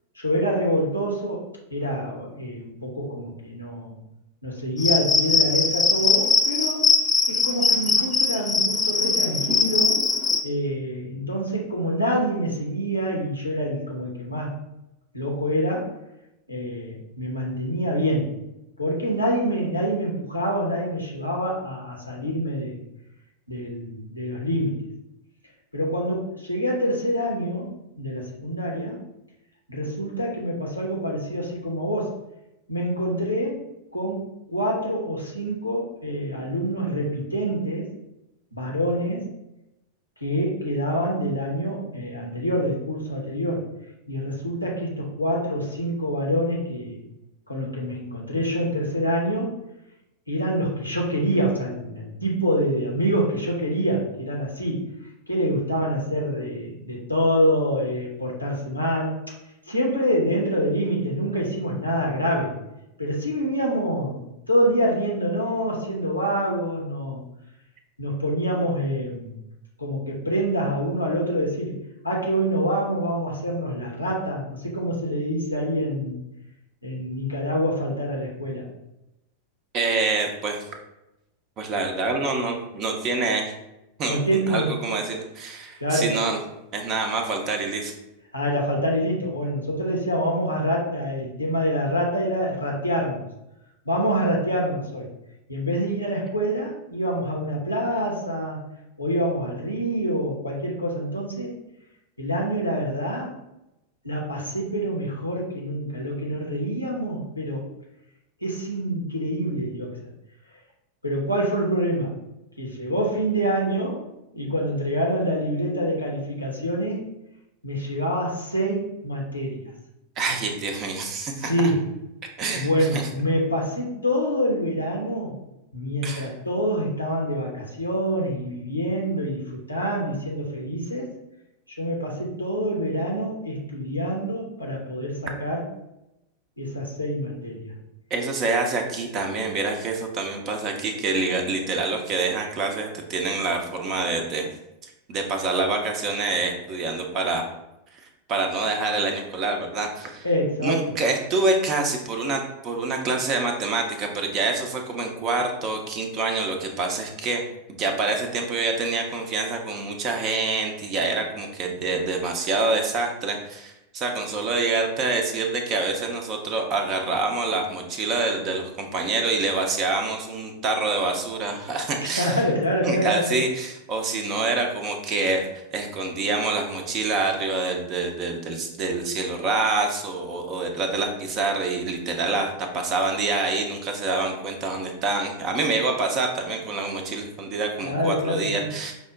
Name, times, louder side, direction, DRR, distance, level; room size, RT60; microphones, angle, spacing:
voice 1, 0.2-1.4 1.7-4.0 4.4-6.8 7.3-10.1 10.4-14.6 15.1-15.9 16.5-18.4 18.8-22.8 23.5-24.8 25.7-29.0 29.7-32.2 32.7-33.6 33.9-37.9 38.5-39.3 40.2-43.6 44.1-47.0 47.5-49.5 50.3-54.8 55.3-59.1 59.7-62.5 63.0-67.2 68.0-69.4 69.8-71.8 72.0-76.2 76.8-78.7 84.1-84.7 85.8-86.2 88.3-93.2 93.8-95.1 95.5-98.7 99.0-101.5 102.2-103.3 104.0-107.6 108.4-110.0 111.0-112.2 112.6-114.0 114.3-117.0 117.6-119.6 121.4-121.9 122.5-125.4 125.7-131.1 131.7-135.6 136.6-137.7 150.2-150.9 172.0-173.4 187.8-188.7, equal, 85° left, -2 dB, 1.0 m, -26 dB
Cricket, 4.8-10.4, left 4 dB, 15° left, 0.4 m, -21 dB
voice 2, 79.7-80.7 81.6-83.5 84.0-86.4 86.7-87.9 120.2-121.5 122.4-123.0 126.0-126.3 138.1-144.5 145.1-147.4 148.3-150.3 150.6-157.4 157.7-172.4 172.8-188.9, right 3 dB, 35° right, 3 dB, 0.8 m, -26 dB
5.3 x 2.1 x 3.9 m, 0.89 s
figure-of-eight pair, 90°, 0 cm